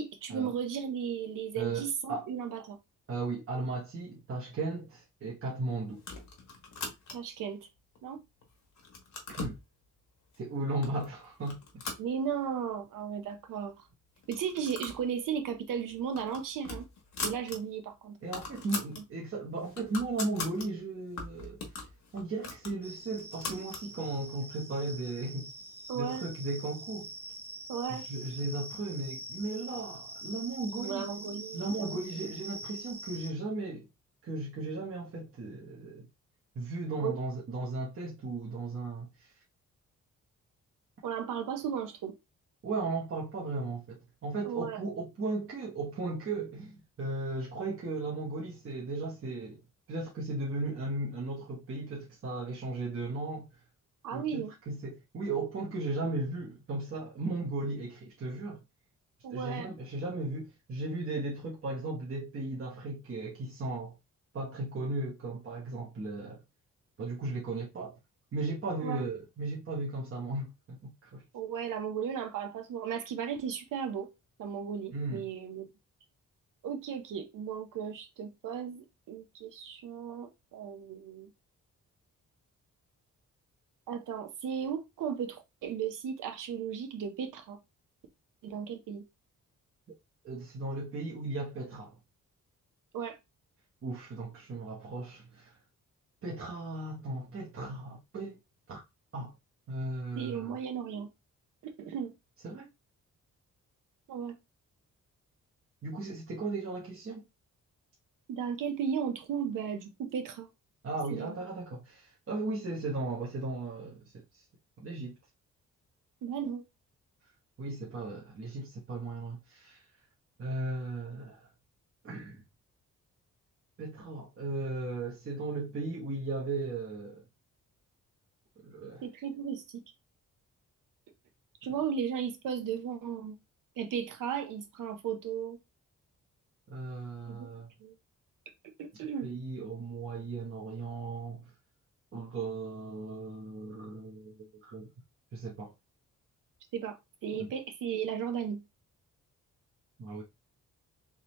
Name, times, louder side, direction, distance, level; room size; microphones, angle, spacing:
voice 1, 0.0-2.8 7.1-7.7 8.0-8.2 12.0-13.9 14.3-16.9 17.2-18.2 25.9-26.3 27.7-28.0 30.8-32.0 37.0-37.2 41.0-42.2 44.4-44.8 54.0-54.5 59.2-59.7 68.8-69.1 71.3-74.1 74.4-75.7 76.6-81.3 83.9-87.6 88.4-89.0 92.9-93.2 100.1-101.1 101.6-102.1 104.1-104.4 108.3-110.5 111.1-111.3 116.2-116.6 129.0-129.8 131.6-133.4 133.8-135.6 137.3-137.5 137.8-137.9 138.8-139.3 146.7-148.6, right 8 dB, 85° right, 0.8 m, -35 dB
voice 2, 1.6-2.3 3.1-6.0 9.3-9.6 10.4-11.6 18.2-21.6 22.1-25.5 25.9-27.1 27.9-31.1 31.5-33.9 34.2-36.1 36.5-39.3 42.6-49.6 49.9-53.5 54.1-58.6 59.3-64.0 64.3-66.4 67.0-68.0 68.3-71.2 74.9-75.3 90.2-91.9 93.8-95.6 96.2-98.4 98.7-98.8 99.1-99.3 99.7-100.6 102.4-102.7 105.8-107.2 110.8-114.4 114.8-115.2 117.6-119.8 120.4-121.5 122.0-122.4 123.8-127.2 128.7-129.0 136.7-137.7 139.2-141.5 142.1-144.9 145.3-145.7 147.4-147.5 150.0-150.2, right 2 dB, 45° right, 1.0 m, -36 dB
sound 1, 6.0-7.4 8.0-8.5 8.8-9.6 10.3-10.4 10.8-11.1 11.4-12.7 13.0-13.1 13.3-13.4 14.2-15.0 15.4-15.5 15.9-17.6 17.9-18.0 18.2-19.0 19.4-20.7 21.2-23.9, left 4 dB, 65° left, 1.1 m, -41 dB
sound 2, 22.8-33.3, right 1 dB, 10° right, 0.5 m, -45 dB
3.7 x 2.8 x 3.1 m
cardioid pair, 105°, 31 cm